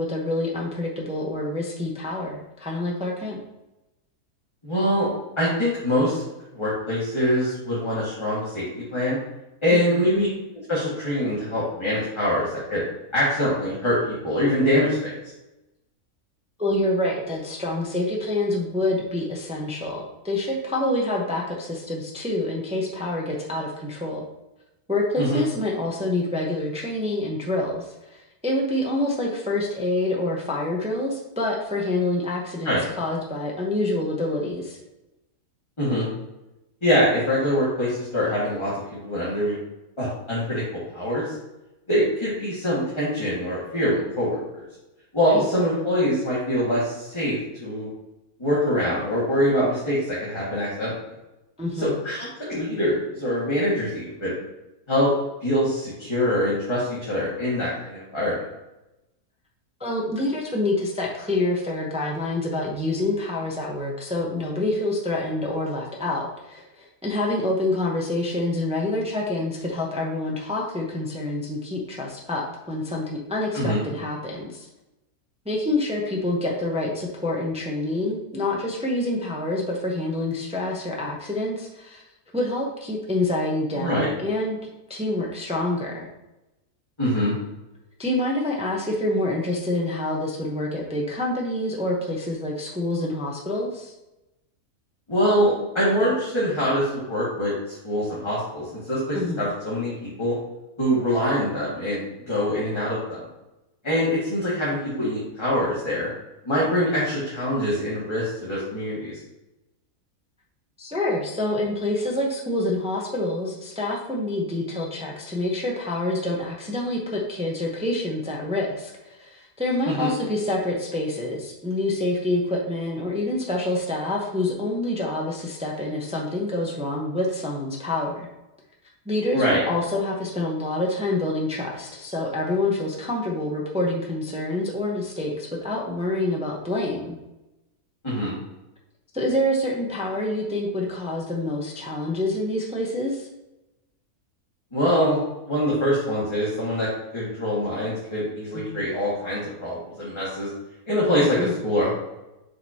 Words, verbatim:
with a really unpredictable or risky power, kind of like Clark Kent. Well, I think most workplaces would want a strong safety plan and maybe special training to help manage powers that could accidentally hurt people or even damage things. Well, you're right that strong safety plans would be essential. They should probably have backup systems too in case power gets out of control. hmm Workplaces might also need regular training and drills. It would be almost like first aid or fire drills, but for handling accidents Right. caused by unusual abilities. hmm Yeah, if regular workplaces start having lots of people with under, uh, unpredictable powers, there could be some tension or fear with coworkers. While Right. some employees might feel less safe to work around or worry about mistakes that could happen accidentally. So, hmm how could leaders or managers even help feel secure and trust each other in that kind of environment? Well, leaders would need to set clear, fair guidelines about using powers at work so nobody feels threatened or left out. And having open conversations and regular check ins could help everyone talk through concerns and keep trust up when something hmm unexpected happens. Making sure people get the right support and training, not just for using powers, but for handling stress or accidents, would help keep anxiety down Right. and teamwork stronger. hmm Do you mind if I ask if you're more interested in how this would work at big companies or places like schools and hospitals? Well, I'm more interested in how this would work with schools and hospitals since those places have so many people who rely on them and go in and out of them. And it seems like having people with unique powers there might bring extra challenges and risks to those communities. Sure. So, in places like schools and hospitals, staff would need detailed checks to make sure powers don't accidentally put kids or patients at risk. There might hmm also be separate spaces, new safety equipment, or even special staff whose only job is to step in if something goes wrong with someone's power. Leaders would Right. also have to spend a lot of time building trust, so everyone feels comfortable reporting concerns or mistakes without worrying about blame. hmm So, is there a certain power you think would cause the most challenges in these places? Well, one of the first ones is someone that could control minds could easily create all kinds of problems and messes in a place like a Mhm. school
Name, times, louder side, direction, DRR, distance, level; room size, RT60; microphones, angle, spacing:
voice 1, 0.0-3.4 9.9-10.0 16.6-24.2 24.9-34.8 45.3-45.4 51.6-52.0 59.8-74.7 75.4-82.0 82.3-84.6 84.9-86.1 88.0-93.9 99.1-99.4 110.8-128.3 129.1-137.2 139.1-143.3 148.5-148.8 151.4-151.5, left 2 dB, 5° right, -1 dB, 0.7 m, -27 dB
voice 2, 4.6-5.1 5.4-6.2 6.5-9.2 9.6-10.3 10.7-12.8 13.1-15.1 25.2-25.4 32.6-32.8 35.8-36.1 36.8-39.6 40.0-40.6 40.9-41.3 41.9-44.4 45.1-47.9 48.4-50.9 51.8-54.3 54.9-55.1 55.4-58.3 73.5-73.8 83.7-84.1 87.0-87.3 95.1-100.3 100.8-103.2 103.8-106.1 106.5-109.2 119.9-120.1 129.3-129.6 138.0-138.3 144.7-145.2 145.5-146.9 147.1-150.5 150.9-151.9, equal, 20° left, -9 dB, 1.8 m, -24 dB
7.7 x 5.0 x 2.9 m, 0.96 s
omnidirectional pair, 1.6 m